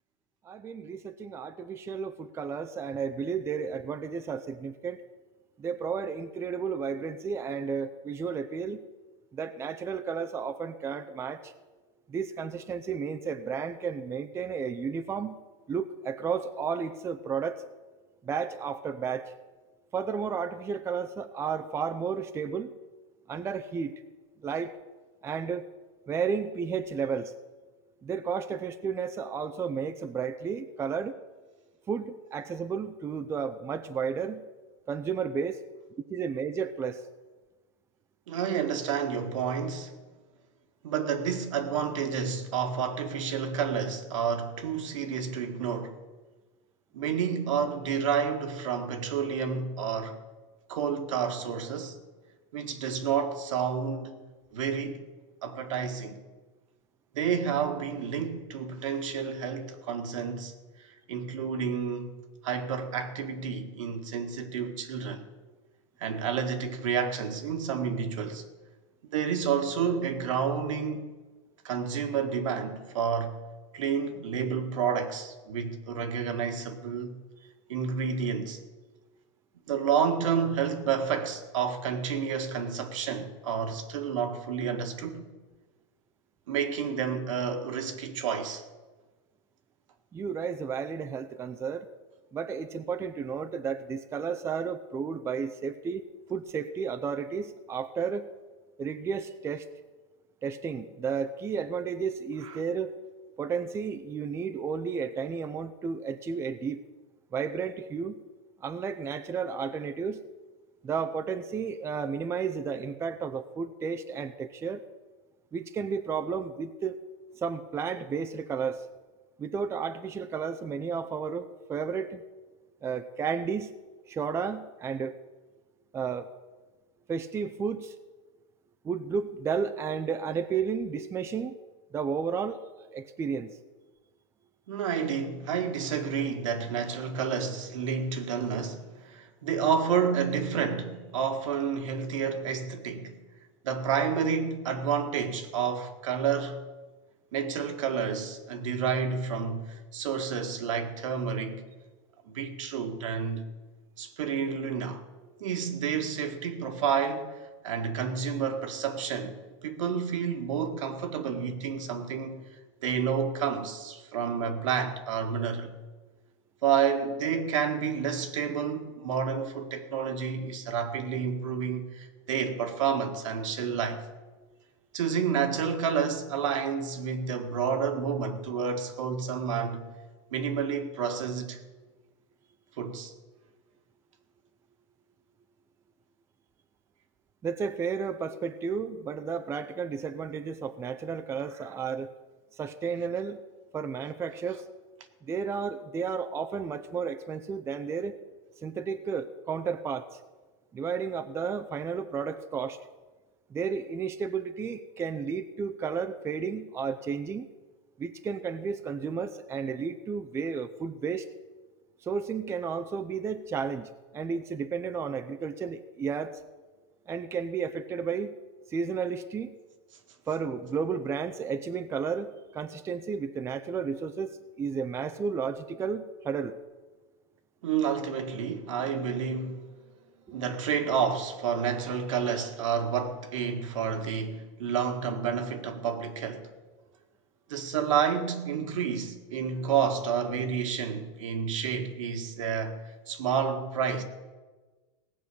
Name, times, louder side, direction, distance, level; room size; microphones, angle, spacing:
voice 1, 0.4-5.0 5.6-8.8 9.3-11.5 12.1-15.4 15.7-17.6 18.2-19.3 19.9-22.7 23.3-23.9 24.4-24.7 25.2-25.6 26.1-27.3 28.0-31.1 31.9-34.5 34.9-35.6 36.1-37.0 90.1-91.9 92.3-96.0 96.3-98.3 98.8-99.7 100.4-102.9 103.4-106.8 107.3-108.2 108.6-110.2 110.8-114.8 115.5-117.0 117.4-118.8 119.4-122.2 122.8-123.7 124.1-125.2 125.9-126.3 127.1-127.9 128.8-131.6 131.9-132.6 132.9-133.5 187.4-192.1 192.6-193.4 193.7-194.6 195.2-198.1 198.6-200.2 200.7-202.8 203.5-207.5 208.0-211.3 212.0-216.4 217.1-218.4 218.7-219.5 220.3-226.6, right 6 dB, 15° right, 0.6 m, -32 dB
voice 2, 38.3-39.9 40.8-46.0 46.9-50.2 50.7-52.0 52.5-54.2 54.5-55.0 55.4-56.2 57.1-60.5 61.1-62.1 62.4-65.3 66.0-68.4 69.1-71.1 71.6-73.4 73.7-77.2 77.7-78.6 79.7-85.2 86.5-88.6 102.4-102.5 134.7-143.2 143.6-146.6 147.3-151.6 152.3-153.5 154.0-155.0 155.4-157.4 157.6-159.4 159.6-162.4 162.8-165.7 166.6-174.0 174.9-179.8 180.3-181.6 182.8-183.1 227.6-229.7 230.3-236.5 237.5-244.0, right 7 dB, 80° right, 1.8 m, -30 dB
17.5 x 6.2 x 8.4 m
supercardioid pair, 140°, 16 cm